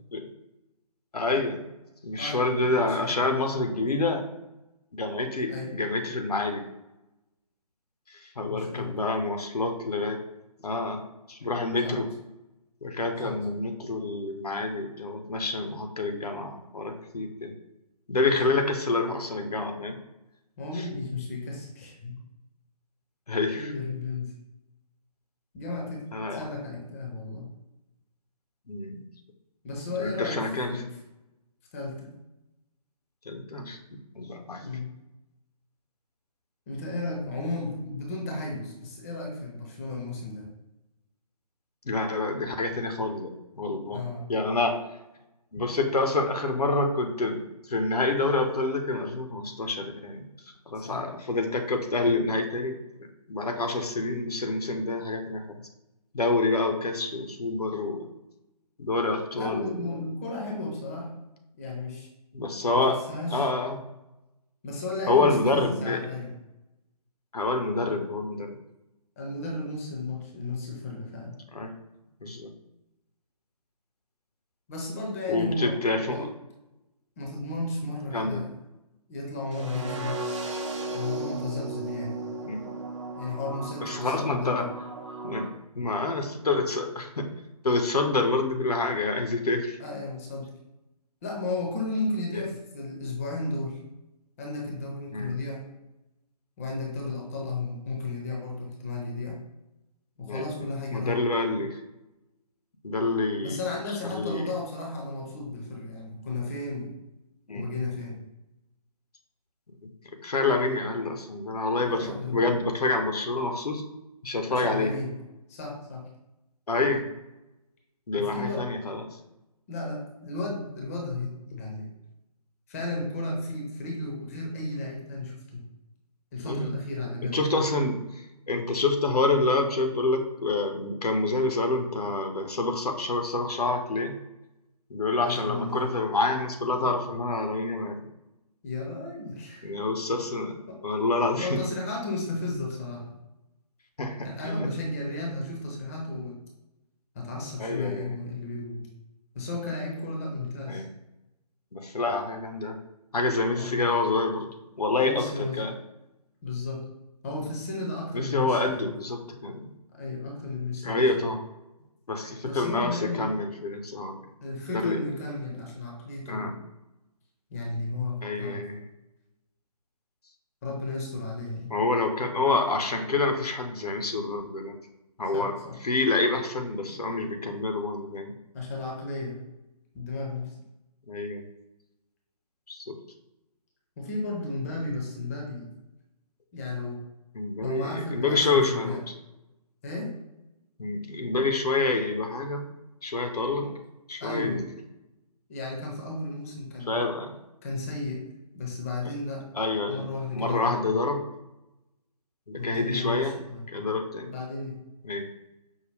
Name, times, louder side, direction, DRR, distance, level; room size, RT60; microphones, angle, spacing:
voice 1, 1.1-1.6 2.0-4.3 4.9-6.6 8.1-10.2 10.6-11.0 11.3-12.1 12.8-17.5 18.1-20.0 23.3-23.7 26.1-26.4 28.7-29.0 30.0-30.7 33.2-33.8 34.2-34.6 41.9-43.3 43.6-44.0 44.3-44.7 45.5-47.4 47.7-50.2 50.7-52.7 53.3-55.4 56.1-58.1 58.8-59.8 62.3-63.0 63.3-63.8 65.1-66.0 67.3-68.6 71.5-71.7 72.2-72.5 75.3-76.3 78.1-78.4 82.4-82.8 83.8-84.7 85.2-85.5 85.8-87.3 87.6-89.8 92.3-92.5 95.1-95.3 100.3-100.4 100.9-101.8 102.8-103.6 104.1-104.5 107.5-107.6 110.2-113.8 114.2-114.9 116.7-117.0 118.1-119.0 126.4-126.7 127.3-134.1 134.9-138.0 139.6-140.6 140.8-141.6 144.0-144.7 147.6-148.2 150.7-150.9 151.7-152.8 153.1-154.5 154.8-155.2 155.6-155.7 158.1-159.7 160.8-161.4 162.1-164.1 164.7-165.0 166.3-166.5 168.2-168.8 171.7-174.8 175.2-175.5 175.8-178.3 181.1-181.4 182.7-183.0 187.3-189.0 190.8-192.7 193.0-193.6 194.1-194.6 196.9-197.3 199.5-201.2 202.5-203.3 203.7-204.3 205.0-205.3, left 3 dB, 70° left, 4 dB, 0.8 m, -27 dB
voice 2, 2.2-3.0 5.5-5.7 8.4-9.0 11.8-12.0 13.2-13.6 18.2-18.3 20.6-22.2 23.5-24.3 25.5-27.4 29.6-30.9 31.7-32.1 34.6-34.9 36.7-40.5 43.9-44.3 50.8-51.1 59.3-61.1 61.6-62.1 62.8-63.5 64.6-66.3 69.2-71.3 74.7-75.8 76.1-76.3 77.2-78.5 79.1-80.2 80.9-82.2 83.2-84.7 89.8-90.5 91.2-93.8 94.4-95.7 96.6-99.4 100.2-101.2 103.4-106.9 107.5-108.2 111.8-112.5 114.5-115.1 115.5-116.1 118.2-118.7 119.7-121.9 122.7-125.6 126.3-127.4 135.2-135.9 138.6-139.7 140.7-140.8 141.4-143.1 144.2-146.3 147.1-148.9 149.3-150.8 153.5-153.8 155.0-155.6 156.4-156.8 157.2-158.8 160.0-161.3 162.4-163.3 164.4-166.5 167.5-168.6 170.6-171.7 175.3-175.8 178.5-179.4 179.9-180.6 184.0-185.7 186.5-187.0 187.6-189.0 189.8-190.1 193.6-193.7 194.2-194.6 195.5-197.0 197.6-198.2 198.5-199.6 199.9-201.0 202.6-203.7 204.2-204.8, left 2 dB, 20° left, -1 dB, 0.7 m, -33 dB
sound 1, 79.5-85.5, right 2 dB, 45° right, 0.7 m, -35 dB
5.4 x 2.1 x 3.3 m, 0.95 s
figure-of-eight pair, 145°, 21 cm